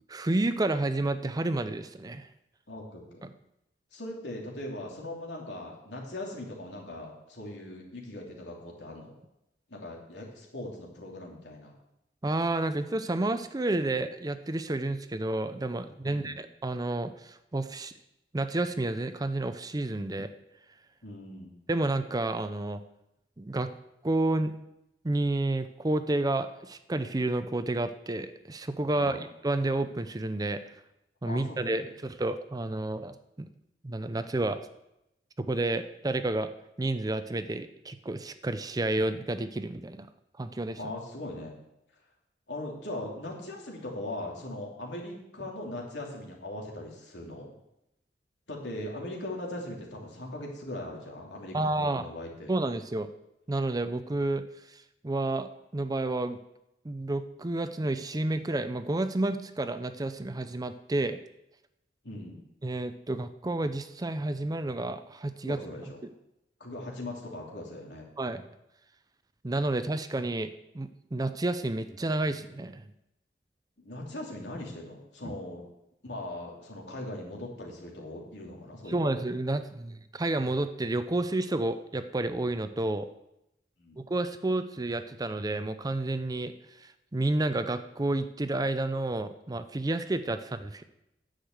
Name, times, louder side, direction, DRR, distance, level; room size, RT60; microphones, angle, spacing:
voice 1, 0.1-2.3 3.2-3.3 12.2-17.9 18.3-20.3 21.7-22.8 23.4-23.7 24.0-24.5 25.0-30.6 31.2-33.5 33.8-34.6 35.4-36.5 36.8-40.1 40.4-40.8 51.5-52.0 52.5-53.1 53.5-54.4 54.7-56.4 56.8-61.2 62.6-65.6 68.2-68.5 69.4-72.8 75.2-75.4 78.9-83.1 84.0-90.8, right 2 dB, 20° right, 11 dB, 0.5 m, -30 dB
voice 2, 2.7-3.3 3.9-9.2 9.7-11.7 16.0-16.3 21.0-21.5 28.9-29.2 31.2-31.8 40.8-41.5 42.5-47.5 48.5-52.5 62.0-62.4 65.4-66.0 66.6-68.1 73.8-75.6 76.0-79.2 83.8-84.0, left 1 dB, 80° left, -1 dB, 3.1 m, -40 dB
10.0 x 6.5 x 7.9 m, 0.86 s
head